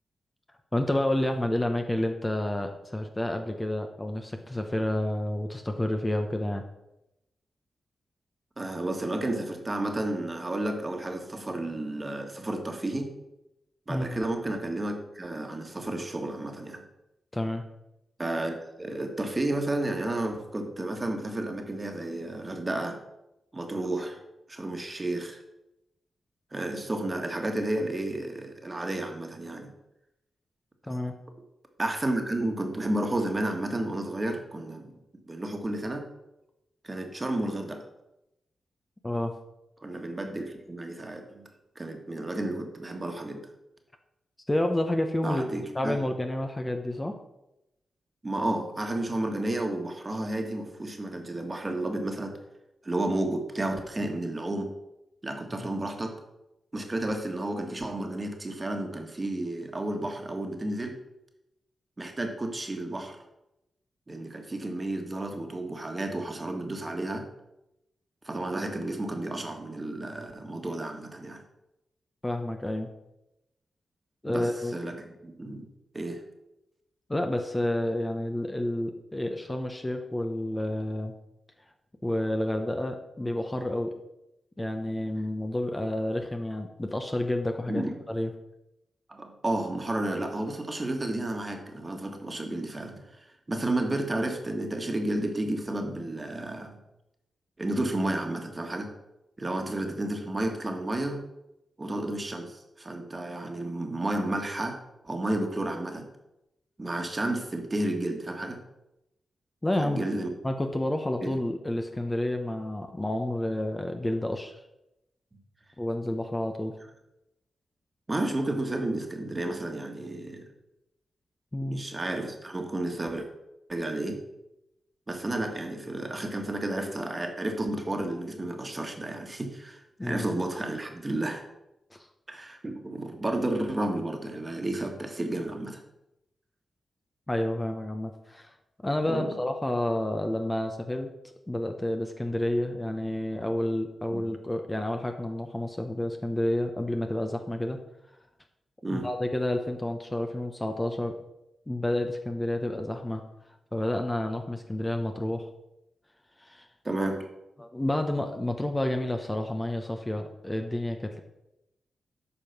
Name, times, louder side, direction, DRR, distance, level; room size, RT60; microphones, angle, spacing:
voice 1, 0.7-6.6 13.9-14.2 17.3-17.6 30.9-31.1 39.0-39.3 44.5-47.2 55.6-55.7 72.2-72.9 74.2-74.7 77.1-81.1 82.0-83.9 84.6-88.3 109.6-110.0 110.4-114.5 115.8-116.8 121.5-121.8 130.0-130.3 131.9-132.1 137.3-138.5 138.8-141.1 141.5-147.8 148.9-151.1 151.7-153.2 153.7-155.5 156.4-156.7 157.6-161.2, left 1 dB, 20° left, 5 dB, 0.9 m, -30 dB
voice 2, 8.6-13.1 13.9-16.9 18.2-23.0 23.5-24.2 24.5-25.4 26.5-29.7 31.8-34.9 35.2-36.0 36.8-37.8 39.8-41.5 41.7-43.4 45.2-46.0 48.2-52.4 52.8-54.7 55.2-56.2 56.7-61.0 62.0-63.2 64.1-67.2 68.2-71.4 74.2-75.7 75.9-76.2 87.7-88.0 89.1-93.1 93.5-96.8 97.6-98.9 99.4-101.2 101.8-104.8 105.0-106.1 106.8-108.6 109.8-110.3 111.2-111.3 118.1-120.5 121.6-123.2 123.7-124.2 125.1-131.4 132.3-135.8 139.0-139.3 144.1-144.3 148.8-149.1 156.8-157.3, right 1 dB, 30° right, 4 dB, 1.6 m, -32 dB
8.5 x 5.3 x 5.9 m, 0.89 s
cardioid pair, 65°, 0 cm